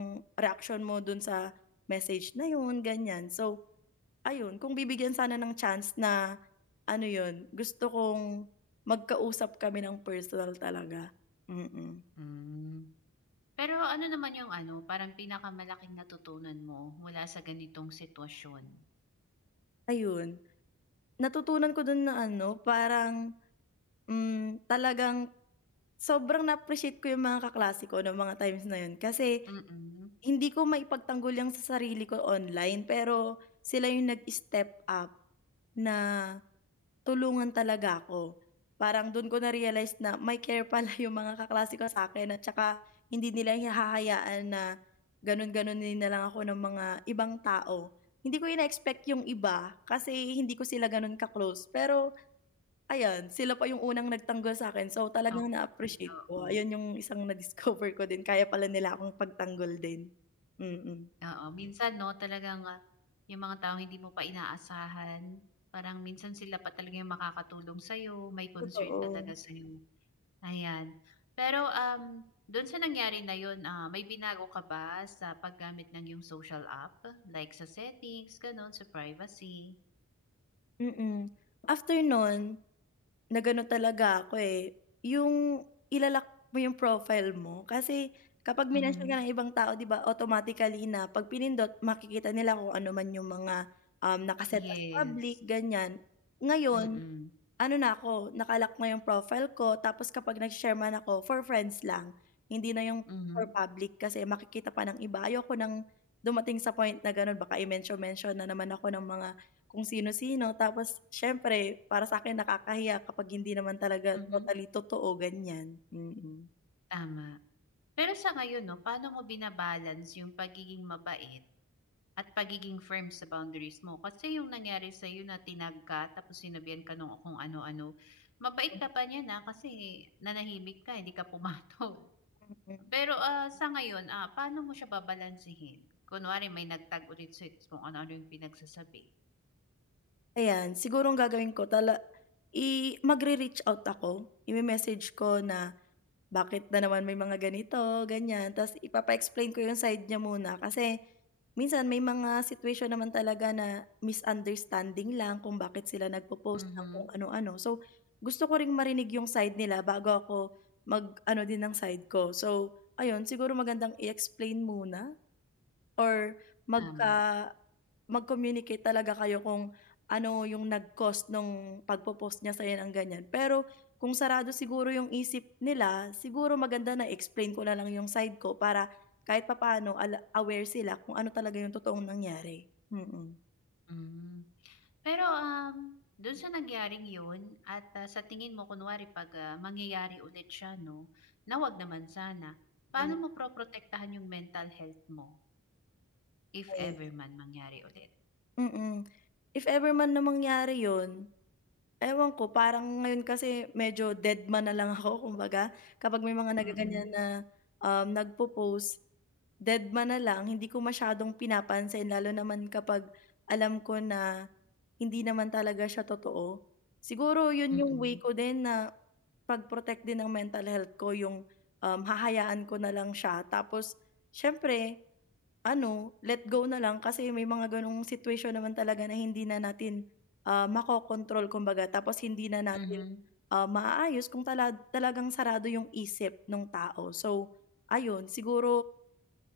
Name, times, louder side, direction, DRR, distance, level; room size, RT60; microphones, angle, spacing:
voice 1, 0.0-1.5 1.9-3.6 4.2-6.4 6.9-8.5 8.9-11.1 11.5-12.0 19.9-20.4 21.2-23.3 24.1-25.3 26.0-29.5 30.2-33.4 33.7-35.1 35.8-36.4 37.1-38.3 38.8-42.8 43.1-44.8 45.2-47.9 48.2-52.1 52.9-60.1 60.6-61.1 68.6-69.3 80.8-81.3 81.6-82.6 83.3-84.7 85.0-85.6 85.9-86.2 86.5-88.1 88.5-93.7 94.0-96.0 96.4-97.0 97.6-102.1 102.5-103.0 103.4-105.8 106.2-109.3 109.7-116.5 128.7-128.8 132.7-132.8 140.4-142.0 142.5-145.7 146.3-151.0 151.6-157.8 158.2-160.5 160.9-162.7 163.0-165.2 166.0-166.3 166.7-167.5 168.1-169.7 170.1-173.6 174.0-178.9 179.3-182.6 182.9-183.4 193.0-193.1 196.7-197.0 198.6-199.0 199.5-201.3 202.0-207.4 207.8-208.9 209.6-213.1 213.5-214.5 215.0-216.6 217.0-218.9 219.5-221.4 221.8-223.9 224.3-225.0 225.6-230.0 230.5-233.0 233.5-237.5 237.9-238.8, left 6 dB, 35° left, 18 dB, 0.4 m, -32 dB
voice 2, 12.2-12.9 13.6-18.8 29.5-30.1 55.3-55.4 55.8-56.6 61.2-62.8 63.3-65.4 65.7-69.8 70.4-79.8 88.7-89.2 94.5-95.2 96.7-97.3 103.1-103.5 114.1-114.5 116.9-117.4 118.0-121.4 122.4-132.1 132.8-135.8 136.1-139.0 156.5-157.1 166.8-167.2 183.9-192.5 192.9-195.4 196.5-198.1 206.6-207.1 217.7-218.2 232.7-233.2, left 5 dB, 90° left, 14 dB, 0.9 m, -39 dB
13.5 x 7.6 x 9.3 m, 0.76 s
head